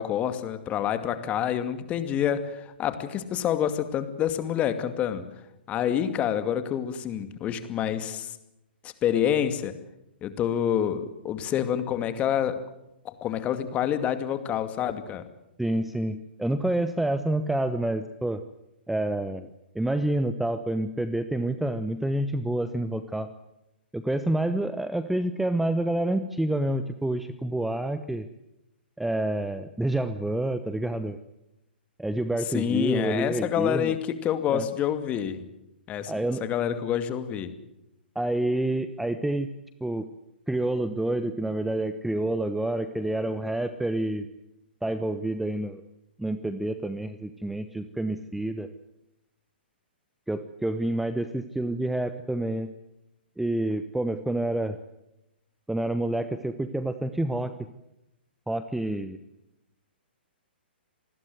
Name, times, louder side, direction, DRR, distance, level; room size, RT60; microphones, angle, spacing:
voice 1, 0.0-5.2 5.7-8.4 8.8-9.7 10.2-12.6 13.2-15.2 32.5-35.4 35.9-36.1 36.4-37.5, left 9 dB, 20° left, 10 dB, 2.3 m, -27 dB
voice 2, 15.6-18.4 18.9-19.5 19.7-23.3 23.9-28.3 29.0-31.2 32.0-33.9 34.5-34.7 36.1-36.4 38.1-39.5 39.8-40.0 40.5-44.3 44.8-45.8 46.2-48.7 50.3-52.7 53.4-54.8 55.7-57.5 58.5-59.2, right 1 dB, 5° right, 11 dB, 1.0 m, -28 dB
27.0 x 20.0 x 8.0 m, 0.87 s
figure-of-eight pair, 115°, 6 cm